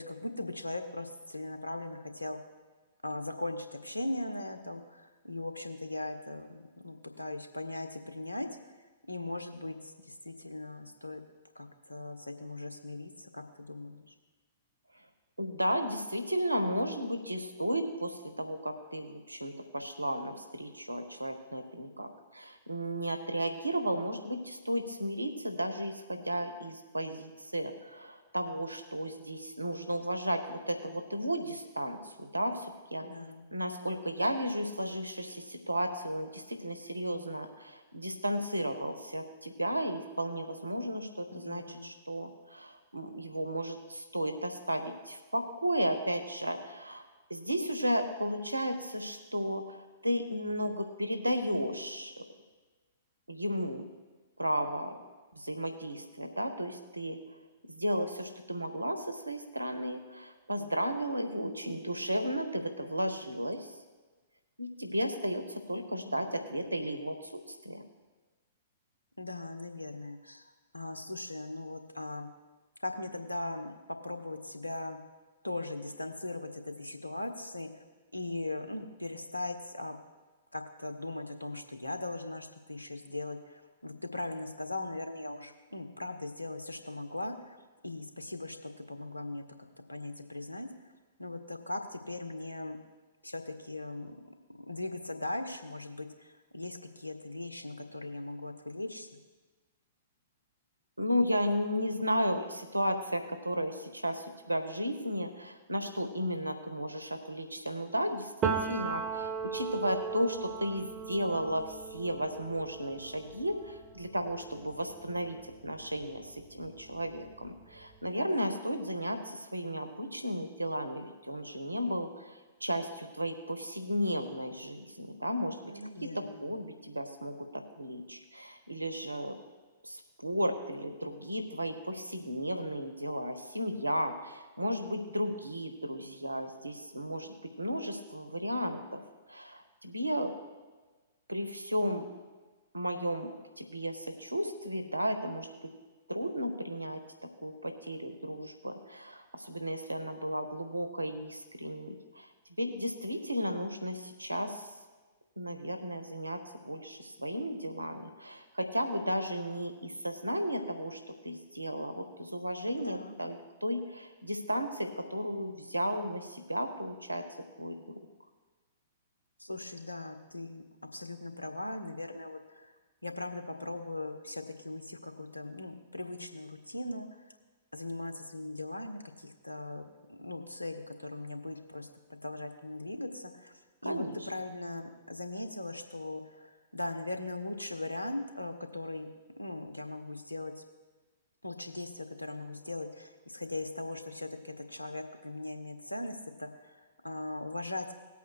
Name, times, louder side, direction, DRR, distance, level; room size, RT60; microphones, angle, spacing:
voice 1, 0.0-2.4 3.0-8.7 9.1-11.2 11.6-14.0 33.0-33.5 41.3-41.9 69.2-72.3 72.8-75.0 75.4-77.7 78.1-80.0 80.5-87.6 87.8-89.4 89.9-90.7 91.2-92.8 93.2-99.1 125.7-126.6 162.7-163.1 169.4-172.7 173.0-177.3 177.7-183.5 183.8-189.1 189.4-190.5 191.4-197.9, left 2 dB, 90° left, 7 dB, 0.9 m, -39 dB
voice 2, 15.4-33.1 33.5-47.0 47.3-52.1 53.3-53.8 54.4-55.0 55.3-57.2 57.7-63.7 64.6-67.8 101.0-115.4 115.6-125.6 126.0-129.4 129.8-137.3 137.6-139.0 139.3-140.3 141.3-142.0 142.7-143.3 143.6-145.7 146.1-147.0 147.4-152.3 152.6-154.7 155.4-156.4 156.6-161.0 161.2-167.2 167.6-167.8 183.8-184.1, equal, 85° right, 7 dB, 0.9 m, -34 dB
Piano, 108.4-116.0 116.4-117.9, right 6 dB, 20° right, 1.1 m, -38 dB
19.5 x 8.3 x 2.3 m, 1.3 s
figure-of-eight pair, 110°, 0 cm